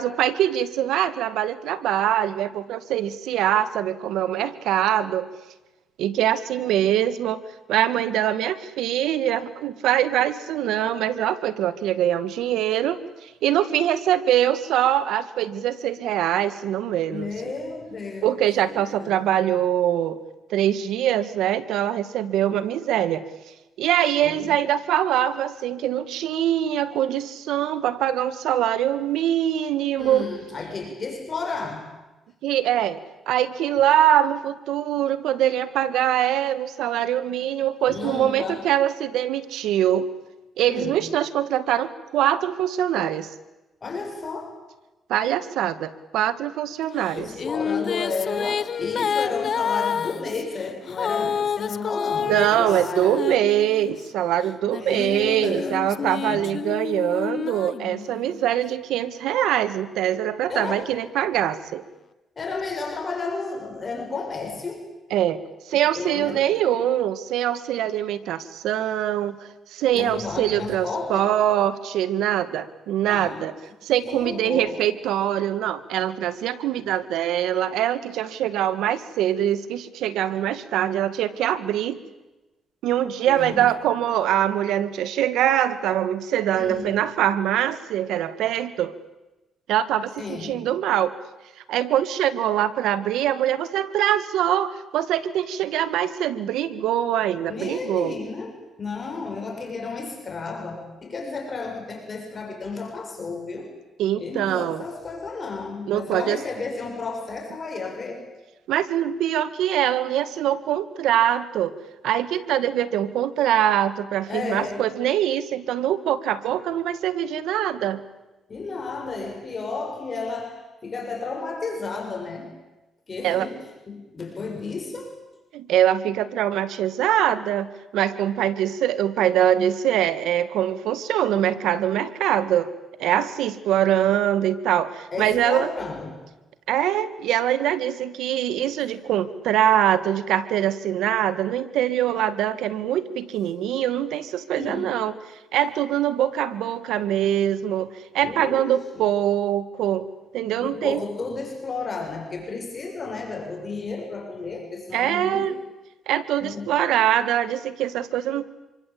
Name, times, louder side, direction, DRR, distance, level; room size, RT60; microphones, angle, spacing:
voice 1, 0.0-5.3 6.0-7.4 7.7-17.3 18.2-20.2 20.5-23.2 23.8-30.3 32.4-33.0 33.3-40.1 40.6-43.3 45.1-47.3 52.2-61.8 65.1-65.4 65.7-69.4 69.7-73.5 73.8-82.0 82.8-89.0 89.7-91.1 91.7-98.2 104.0-104.8 105.9-106.4 108.7-111.7 112.0-118.0 123.2-123.5 125.5-127.7 127.9-132.7 133.0-135.7 136.7-145.2 145.5-151.0 154.9-155.5 156.1-158.4, right 11 dB, 85° right, 12 dB, 1.8 m, -23 dB
voice 2, 17.1-19.2 24.2-24.6 30.0-31.9 37.9-38.7 40.7-41.0 43.8-44.5 47.2-53.2 54.7-56.6 60.5-61.0 61.3-61.4 62.4-64.9 65.9-66.6 69.9-71.3 73.0-73.5 74.0-74.8 83.3-83.7 86.6-87.0 90.2-90.5 97.3-103.7 104.2-108.2 114.3-114.9 118.5-122.5 123.1-125.2 135.1-136.2 144.6-144.9 148.2-149.1 150.6-155.6 156.4-156.8, left 4 dB, 35° left, 2 dB, 7.0 m, -32 dB
Female singing, 47.1-54.0 54.7-58.4, left 7 dB, 50° left, 1.0 m, -29 dB
27.5 x 24.0 x 8.7 m, 1.1 s
cardioid pair, 90°, 0 cm